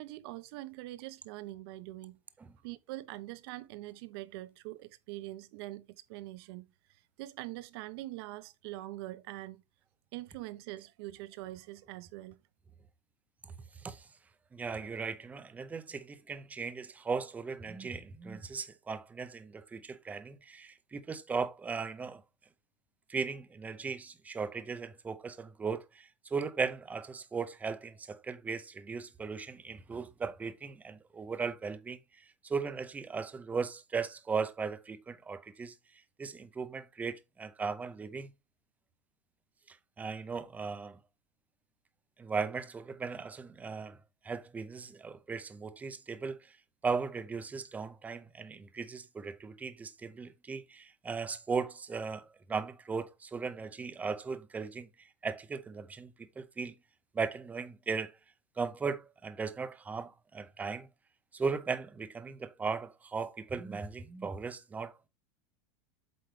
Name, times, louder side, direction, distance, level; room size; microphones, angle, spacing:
voice 1, 0.0-2.2 2.6-9.6 10.1-12.4, right 17 dB, 55° right, 0.8 m, -44 dB
voice 2, 14.5-22.2 23.1-32.0 32.4-35.7 36.2-38.3 39.7-41.0 42.2-44.0 44.2-46.4 46.8-54.9 55.2-56.7 57.1-58.1 58.6-60.9 61.3-65.1, right 5 dB, 10° right, 0.5 m, -37 dB
7.9 x 4.5 x 3.2 m
supercardioid pair, 155°, 15 cm